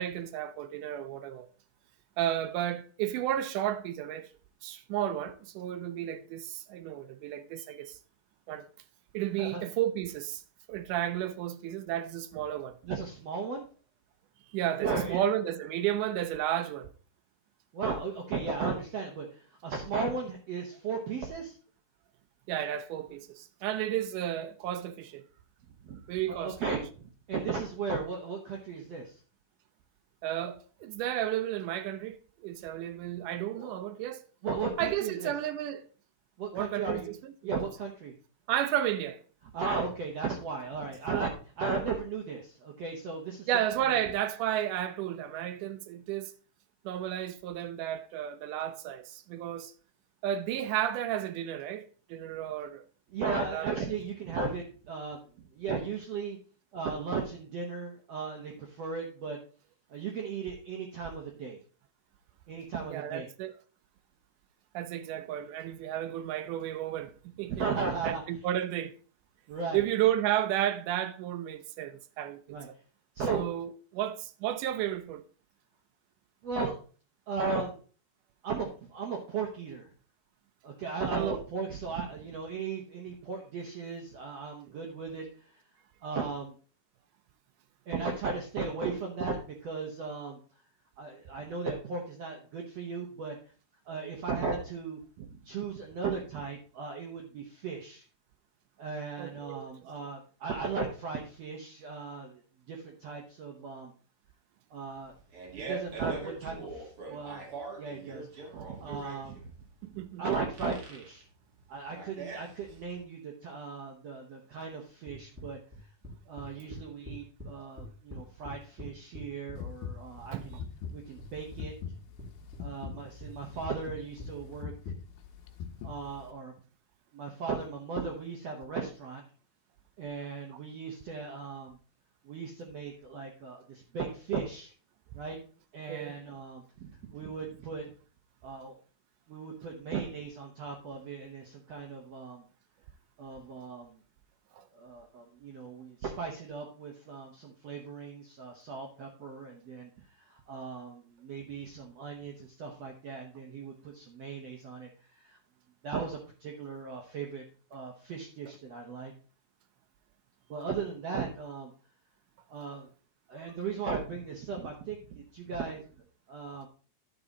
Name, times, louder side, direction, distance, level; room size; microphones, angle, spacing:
voice 1, 0.0-1.5 2.2-4.3 4.6-8.0 8.5-8.7 9.1-10.4 10.7-12.8 14.5-16.9 22.5-25.2 26.1-26.6 30.2-34.2 34.8-35.8 36.5-37.6 38.5-39.2 41.1-41.3 43.5-46.3 46.9-49.7 50.2-52.8 53.5-53.7 62.9-63.5 64.7-67.7 68.0-68.9 69.7-72.4 72.7-72.8 73.3-75.2 81.1-81.4 99.2-99.7 109.8-110.2 120.3-120.6 135.9-136.2 144.5-144.7 163.3-163.5, right 12 dB, 85° right, 1.8 m, -32 dB
voice 2, 12.8-13.7 14.8-15.2 17.7-21.6 25.8-29.1 33.5-33.7 34.4-35.3 36.4-37.1 37.4-38.1 39.5-41.3 41.6-43.5 43.8-43.9 53.1-55.2 55.5-56.4 56.7-59.4 59.9-61.6 62.5-63.3 67.5-68.2 69.5-69.8 72.5-72.7 73.1-73.5 76.4-76.8 77.3-77.7 78.4-79.9 80.6-85.2 86.0-86.5 87.9-90.4 91.0-93.4 93.9-98.0 98.8-102.4 102.7-103.9 104.7-105.1 105.6-107.4 107.8-108.3 108.5-109.4 110.0-111.2 111.7-115.6 116.3-120.6 120.9-121.7 122.6-124.7 125.8-126.5 127.1-129.2 130.0-131.8 132.2-134.7 135.1-135.4 135.7-137.8 138.4-138.7 139.3-142.4 143.2-144.0 144.7-149.9 150.3-154.9 155.2-155.4 155.8-157.4 157.7-159.1 160.5-161.7 162.5-162.9 163.3-165.8 166.3-166.7, right 5 dB, 70° right, 1.5 m, -36 dB
Fart, 105.0-113.0, right 4 dB, 45° right, 2.3 m, -43 dB
sound 1, 115.1-117.5 117.8-119.6 119.8-120.9 121.2-122.3 122.5-122.9 123.2-124.9, equal, 5° right, 1.7 m, -44 dB
sound 2, 119.6-126.3, left 8 dB, 85° left, 2.5 m, -42 dB
11.0 x 4.8 x 4.0 m
omnidirectional pair, 4.3 m